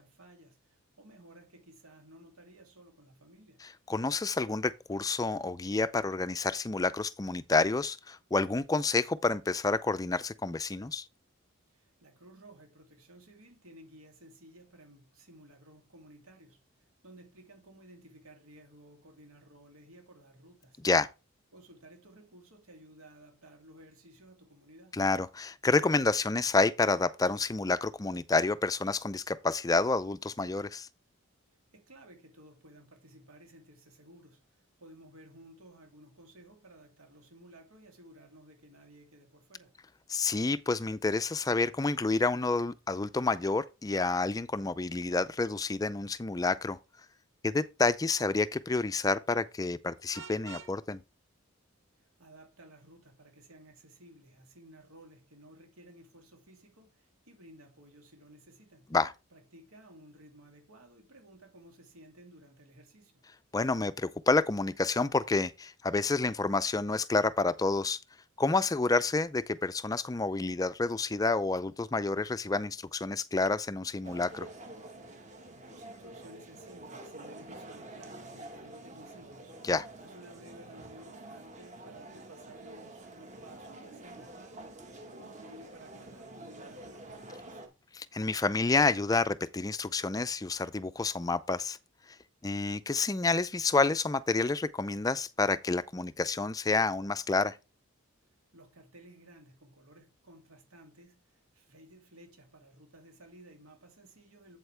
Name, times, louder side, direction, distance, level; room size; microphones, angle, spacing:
voice 1, 0.0-3.6 11.7-20.8 21.5-25.0 31.5-39.8 51.9-59.0 59.3-63.2 75.7-79.6 80.0-87.8 98.3-104.6, right 1 dB, 85° right, 2.7 m, -55 dB
voice 2, 3.9-11.1 20.8-21.1 24.9-30.9 40.1-46.8 47.4-51.0 58.9-59.1 63.5-68.0 68.4-74.5 79.6-79.9 87.9-91.8 92.4-97.6, left 3 dB, 15° left, 0.3 m, -29 dB
Vehicle horn car horn honking, 50.1-50.8, right 5 dB, 60° right, 0.8 m, -46 dB
sound 1, 74.0-87.7, right 1 dB, 35° right, 1.3 m, -48 dB
8.0 x 8.0 x 3.3 m
head